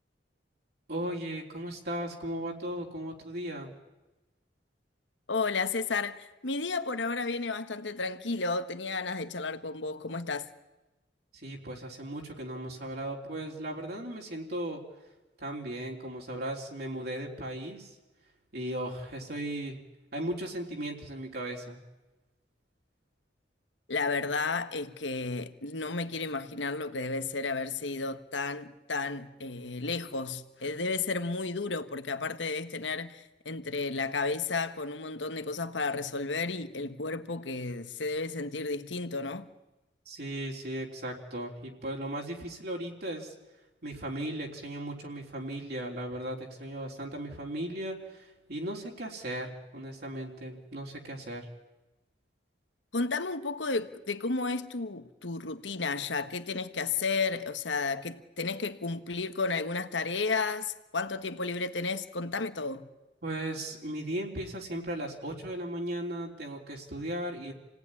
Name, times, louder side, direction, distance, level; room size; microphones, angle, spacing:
voice 1, 0.9-3.7 11.3-14.8 15.4-18.0 18.5-19.8 20.1-21.8 40.1-43.3 43.8-51.5 63.2-67.5, right 1 dB, 60° right, 3.6 m, -37 dB
voice 2, 5.3-10.5 23.9-39.5 52.9-62.9, left 4 dB, 80° left, 1.4 m, -32 dB
29.0 x 18.0 x 9.9 m
head